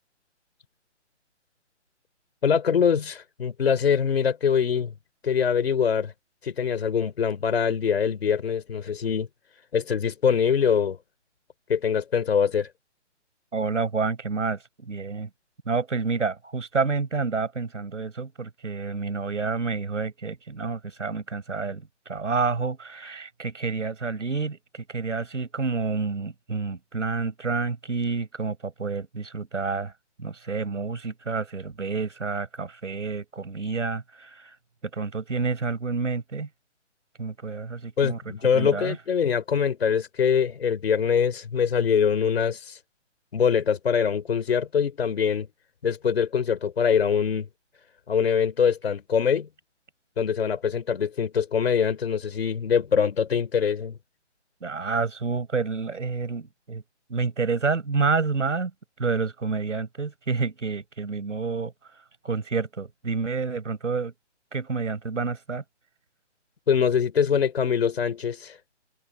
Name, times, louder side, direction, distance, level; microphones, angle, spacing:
voice 1, 2.4-4.9 5.2-6.1 6.4-9.3 9.7-11.0 11.7-12.7 38.0-42.8 43.3-45.5 45.8-47.5 48.1-49.5 50.2-54.0 66.7-68.6, left 7 dB, 55° left, 4.6 m, -23 dB
voice 2, 13.5-15.3 15.7-29.9 30.2-34.5 34.9-36.5 37.2-38.2 38.5-39.0 54.6-56.8 57.1-58.7 59.0-61.7 62.2-64.1 64.5-65.6, right 4 dB, 85° right, 5.7 m, -29 dB
hypercardioid pair, 160°, 36 cm